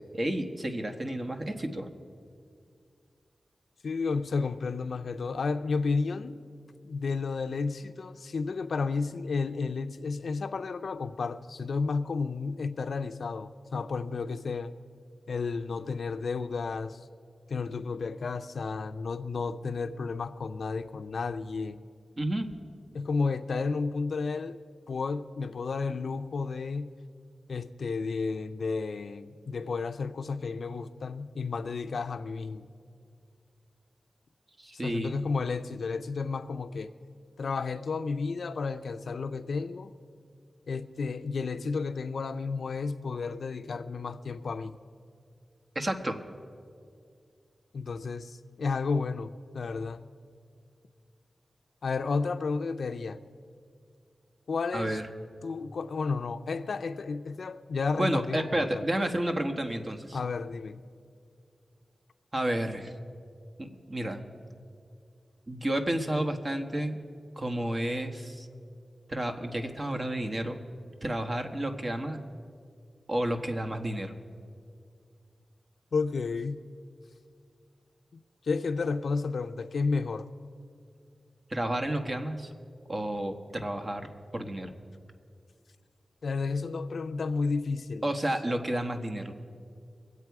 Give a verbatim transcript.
hey, seguirás teniendo más éxito. Sí, o sea, comprendo más que todo. A ver, mi opinión de lo del éxito, siento que para mí es, el, el, ex- es- esa parte creo que la comparto. Siento que es más como un estar realizado. O sea, por ejemplo, yo que sé, el no tener deudas, tener tu propia casa, no, no tener problemas con nadie, con nadie. Ujú. Es como estar en un punto en el, puedo, me puedo dar el lujo de, este, de, de, de poder hacer cosas que a mí me gustan y más dedicadas a mí mismo. O sea, siento que es Sí, como el éxito. El éxito es más como que trabajé toda mi vida para alcanzar lo que tengo, este, y el éxito que tengo ahora mismo es poder dedicarme más tiempo a mí. exacto. Entonces, es algo bueno, la verdad. A ver, otra pregunta que te haría. ¿Cuál A es ver. tu, cu- bueno, no, esta, esta, esta ya la Bueno, respondimos como espérate, tal. déjame hacer una pregunta a mí A entonces. ver, dime. A ver, m- mira, yo he pensado bastante cómo es, tra- ya que estamos hablando de dinero, trabajar en lo que amas o lo que da más dinero. Ok. ¿Quieres que te responda esa pregunta? ¿Qué es mejor? ¿Trabajar en lo que amas o trabajar por dinero? La verdad que son dos preguntas muy O difíciles. sea, lo que da más dinero.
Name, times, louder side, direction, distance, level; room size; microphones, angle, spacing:
voice 1, 0.1-1.9 22.2-22.5 34.6-35.2 45.7-46.2 54.7-55.0 58.0-60.2 62.3-62.9 63.6-64.3 65.5-67.0 67.4-68.5 69.1-70.6 71.0-72.2 73.1-74.1 81.5-82.5 82.9-84.1 84.3-84.7 88.0-89.3, right 1 dB, 40° right, 1.2 m, -31 dB
voice 2, 3.8-6.4 6.8-14.7 15.3-17.0 17.5-21.8 22.9-24.6 24.9-27.0 27.5-32.7 34.8-36.9 37.4-39.9 40.7-44.7 47.7-50.0 51.8-53.2 54.5-55.0 55.4-58.9 60.1-60.8 75.9-76.8 78.1-80.3 86.2-88.1, left 4 dB, 80° left, 0.4 m, -32 dB
23.0 x 8.2 x 4.7 m
cardioid pair, 60°, 0 cm